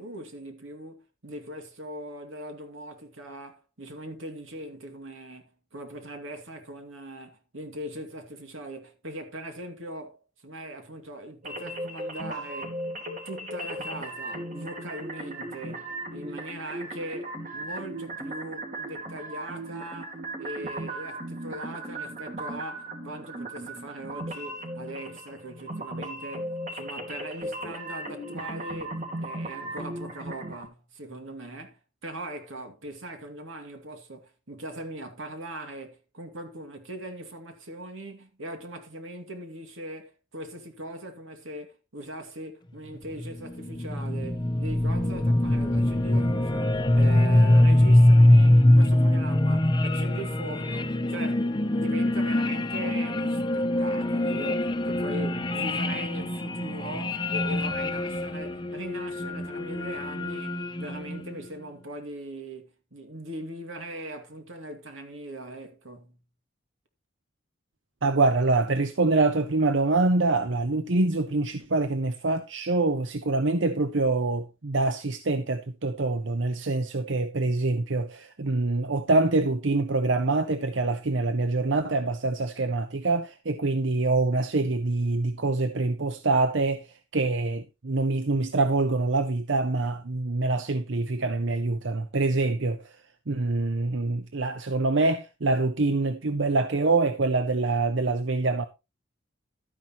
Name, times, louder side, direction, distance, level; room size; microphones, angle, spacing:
voice 1, 0.0-12.8 13.2-66.2, right 1 dB, 90° right, 2.4 m, -40 dB
sound 1, 11.4-30.7, right 1 dB, 40° right, 3.0 m, -37 dB
sound 2, 43.0-61.4, left 1 dB, 25° left, 0.7 m, -23 dB
voice 2, 68.0-86.8 87.1-92.8 93.3-98.6, right 3 dB, 70° right, 0.8 m, -25 dB
12.0 x 9.9 x 3.0 m
head